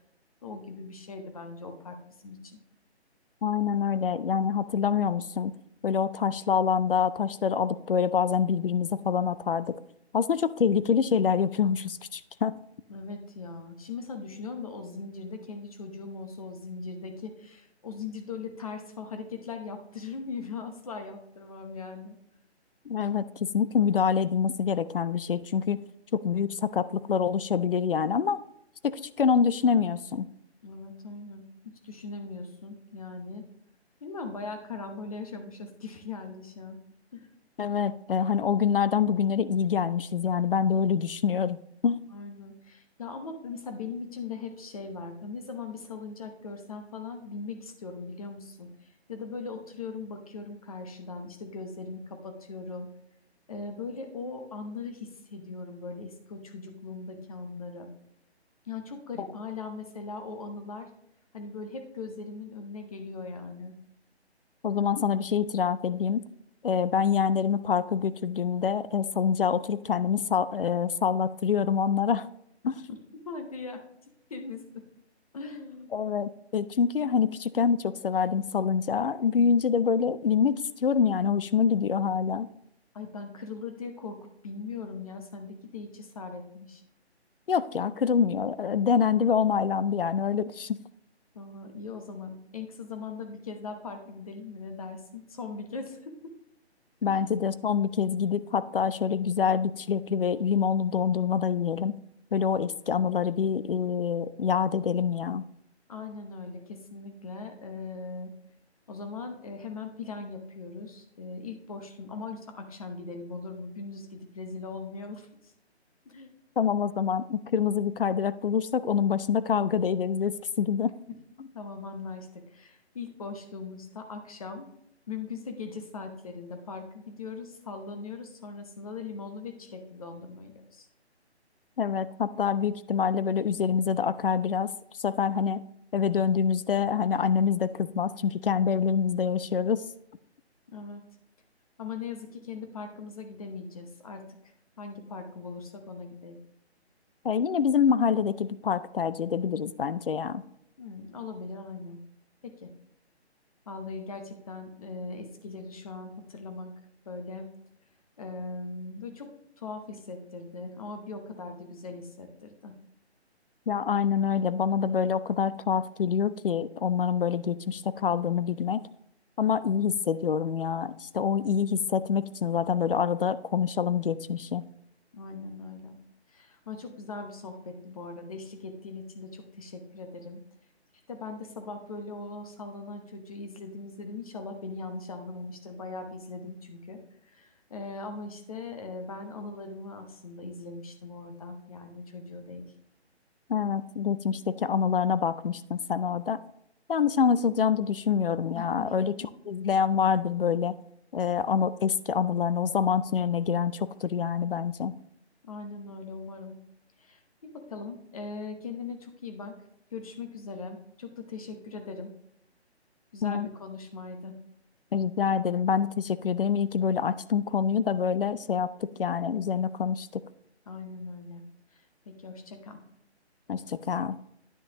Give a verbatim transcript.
O gibi bir şeydi bence o park bizim için. Aynen öyle. Yani hatırlamıyor musun? Böyle o taşlı alanda taşları alıp böyle bazen birbirimize falan atardık. Aslında çok tehlikeli şeyler yapıyormuşuz küçükken. Evet ya. Şimdi mesela düşünüyorum da o zincirde kendi çocuğum olsa o zincirdeki o zincirde öyle ters falan hareketler yaptırır mıyım ya? Asla yaptırmam yani. Evet, kesinlikle müdahale edilmesi gereken bir şey. Çünkü çok büyük sakatlıklar oluşabilir yani ama işte küçükken onu düşünemiyorsun. Evet aynen. Hiç düşünemiyorsun yani. Bilmiyorum bayağı karambole yaşamışız gibi geldi şu an. Evet, e, hani o günlerden bugünlere iyi gelmişiz yani ben de öyle düşünüyorum. Aynen. Ya ama mesela benim içimde hep şey var. Ben ne zaman bir salıncak görsem falan binmek istiyorum biliyor musun? Ya da böyle oturuyorum bakıyorum karşıdan işte gözlerimi kapatıyorum. Ee, böyle o anları hissediyorum böyle eski o çocukluğumdaki anları. Ya çok garip hala mesela o anılar hani böyle hep gözlerimin önüne geliyor yani. O zaman sana bir şey itiraf edeyim. Ee, ben yeğenlerimi parka götürdüğümde e, salıncağa oturup kendimi sal- e, sallattırıyorum onlara. Hadi ya ciddi misin? Evet. E, çünkü hani küçükken de çok severdim salıncağı. Büyüyünce de böyle binmek istiyorum yani hoşuma gidiyor hala. Ay ben kırılır diye korkup bilmiyorum ya sendeki de hiç cesaretmiş. Yok ya, kırılmıyor. E, Denendi ve onaylandı yani, öyle düşün. Aa, iyi o zaman. En kısa zamanda bir kez daha parka gidelim mi? Ne dersin? Son bir kez. Bence de son bir kez gidip hatta şöyle güzel bir çilekli ve limonlu dondurma da yiyelim. Böyle o eski anıları bir e, yad edelim ya. Aynen öyle kesinlikle. Ee, o zaman e, hemen plan yapıyoruz. Ee, ilk boşluğum ama lütfen akşam gidelim olur mu? Gündüz gidip rezil olmayalım. Tamam, o zaman kırmızı bir kaydırak bulursak onun başında kavga da ederiz eskisi gibi. Tamam anlaştık. İlk boşluğumuzda akşam mümkünse gece saatlerinde parka gidiyoruz, sallanıyoruz. Sonrasında da limonlu ve çilekli dondurma yiyoruz. Evet, hatta büyük ihtimalle böyle üzerimize de akar biraz. Bu sefer hani eve döndüğümüzde hani annemiz de kızmaz çünkü kendi evlerimizde yaşıyoruz. Evet. Ama ne yazık ki kendi parkımıza gidemeyeceğiz. Artık hangi parkı bulursak ona gidelim. E, yine bizim mahalledeki bir park tercih edebiliriz bence ya. Hmm, olabilir aynen. Peki. Vallahi gerçekten e, eskileri şu an hatırlamak böyle e, böyle çok tuhaf hissettirdi. Ama bir o kadar da güzel hissettirdi. Ya aynen öyle. Bana da böyle o kadar tuhaf geliyor ki onların böyle geçmişte kaldığını bilmek. Ama iyi hissediyorum ya. İşte o iyi hissetmek için zaten böyle arada konuşalım geçmişi. Aynen öyle. Ama çok güzel bir sohbetti bu arada. Eşlik ettiğin için de çok teşekkür ederim. İşte ben de sabah böyle o sallanan çocuğu izledim izledim. İnşallah beni yanlış anlamamıştır. Bayağı bir izledim çünkü. Ee, ama işte e, ben anılarımı aslında izlemiştim orada. Yani çocuğu değil. Evet, geçmişteki anılarına bakmıştın sen orada. Yanlış anlaşılacağını da düşünmüyorum ya. Öyle çok izleyen vardır böyle e, anı, eski anılarını. O zaman tüneline giren çoktur yani bence. Aynen öyle umarım. Bir bakalım. Ee, kendine çok iyi bak. Görüşmek üzere. Çok da teşekkür ederim. Güzel bir Evet, konuşmaydı. rica ederim. Ben de teşekkür ederim. İyi ki böyle açtım konuyu da böyle şey yaptık yani. Üzerine konuştuk. Aynen öyle. Peki hoşça kal. Hoşça kal.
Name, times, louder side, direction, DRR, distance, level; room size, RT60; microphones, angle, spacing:
voice 1, 0.4-2.0 2.2-2.6 12.9-22.2 30.6-31.4 31.8-33.4 34.0-36.8 37.1-37.3 42.1-48.7 49.1-52.9 53.5-57.9 58.7-60.9 61.3-63.8 73.1-73.8 74.3-74.7 75.3-75.9 82.9-84.2 84.4-86.8 91.3-96.3 97.0-97.3 105.9-108.3 108.9-115.3 116.0-116.3 121.1-121.2 121.5-124.7 125.1-130.9 140.7-141.0 141.8-144.5 144.8-146.4 150.8-152.0 152.4-152.7 153.7-156.8 157.1-157.5 158.2-159.3 159.6-162.7 175.1-176.0 176.3-180.4 181.1-187.0 187.2-192.7 198.5-199.3 205.4-206.6 207.0-209.6 209.9-212.1 213.1-214.3 220.7-221.4 221.7-222.8, left 4 dB, 35° left, 6 dB, 0.9 m, -40 dB
voice 2, 3.4-5.5 5.8-9.7 10.1-12.5 22.9-25.8 26.1-28.4 28.8-30.3 37.6-42.0 59.2-59.3 64.6-66.2 66.6-72.3 72.7-72.8 75.9-82.5 87.5-90.8 97.0-102.0 102.3-105.4 116.6-120.9 131.8-134.7 135.0-135.6 135.9-139.8 147.2-150.4 163.7-168.8 169.4-174.6 193.5-196.4 196.9-199.1 199.5-200.7 201.1-204.9 213.2-213.5 214.9-220.1 223.5-224.2, left 7 dB, 55° left, 15 dB, 0.4 m, -26 dB
10.0 x 6.4 x 2.9 m, 0.76 s
figure-of-eight pair, 160°, 33 cm